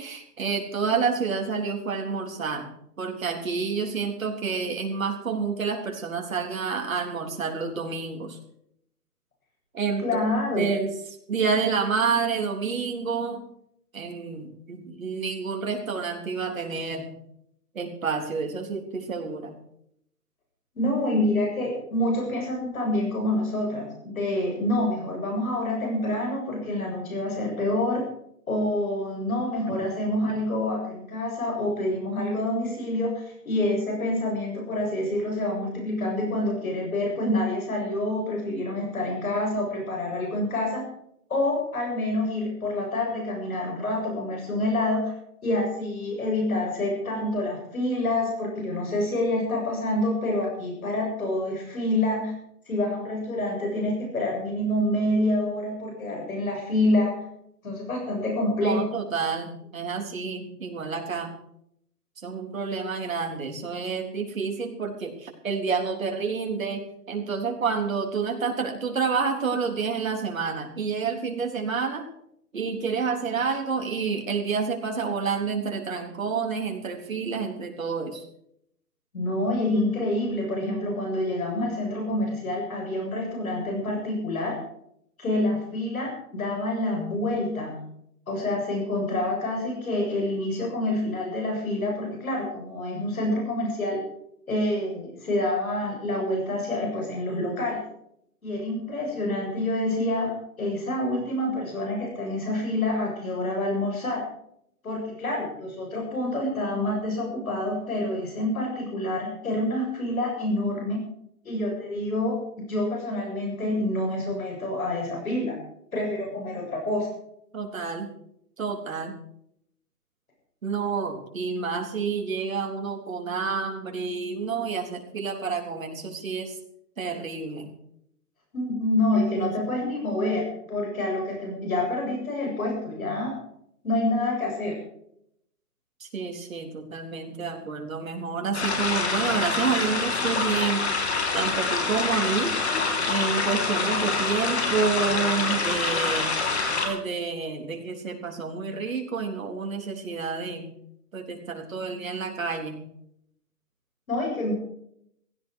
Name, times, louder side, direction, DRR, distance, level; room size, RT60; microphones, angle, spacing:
voice 1, 0.0-2.7 3.0-8.4 9.7-10.1 10.5-13.4 13.9-17.1 17.7-19.6 29.7-29.8 58.6-61.3 62.2-72.1 72.5-78.2 117.5-118.1 118.6-119.1 120.6-126.6 127.0-127.7 129.3-129.5 136.0-142.6 143.1-146.4 146.8-150.7 151.1-152.8, right 5 dB, 55° right, 2 dB, 3.8 m, -29 dB
voice 2, 10.0-10.7 20.8-28.0 28.5-40.8 41.3-45.1 45.4-52.3 52.7-57.2 57.6-58.9 79.1-84.6 85.2-87.8 88.3-94.0 94.5-97.8 98.4-104.2 104.8-111.0 111.4-112.4 112.7-115.6 115.9-117.1 128.5-133.3 133.8-134.8 154.1-154.5, left 1 dB, 60° left, 0 dB, 7.5 m, -27 dB
sound 1, 138.5-146.9, left 4 dB, 45° left, 3.1 m, -26 dB
16.0 x 15.5 x 4.7 m, 0.72 s
hypercardioid pair, 175°, 47 cm